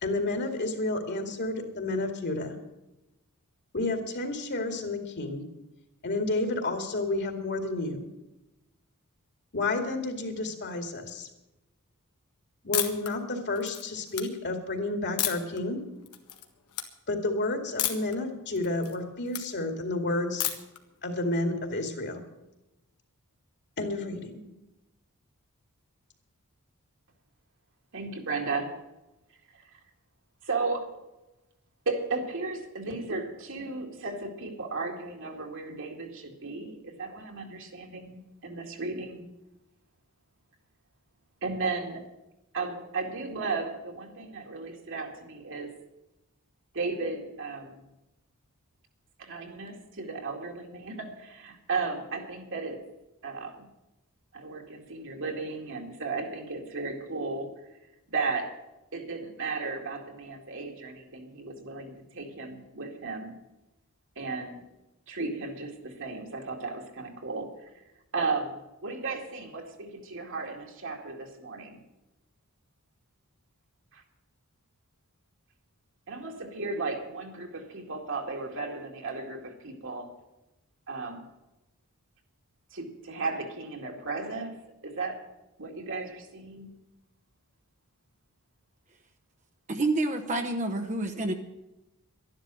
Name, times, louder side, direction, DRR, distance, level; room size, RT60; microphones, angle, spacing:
voice 1, 0.0-2.5 3.7-5.4 6.0-8.1 9.5-11.3 12.6-15.8 17.1-20.5 21.0-22.2 23.8-24.4, left 2 dB, 50° left, 6 dB, 2.3 m, -30 dB
sound 1, 12.7-13.1 13.6-14.2 15.2-15.6 16.1-16.4 16.7-16.9 17.8-18.1 18.5-19.4 20.4-20.8, left 12 dB, 85° left, 1.7 m, -31 dB
voice 2, 27.9-28.7 29.5-29.8 30.4-30.9 31.9-39.3 41.4-42.1 42.5-45.7 46.7-47.8 49.2-52.8 53.2-53.6 54.3-57.5 58.1-58.6 58.9-63.3 64.2-64.6 65.1-67.7 68.1-68.6 68.8-71.8 73.9-74.0 76.1-80.1 80.9-81.2 82.7-84.6 84.8-85.2 85.6-86.7, right 3 dB, 60° right, 2 dB, 2.3 m, -35 dB
voice 3, 89.7-91.3, right 2 dB, 35° right, 5 dB, 0.9 m, -28 dB
12.5 x 11.0 x 7.6 m, 0.97 s
head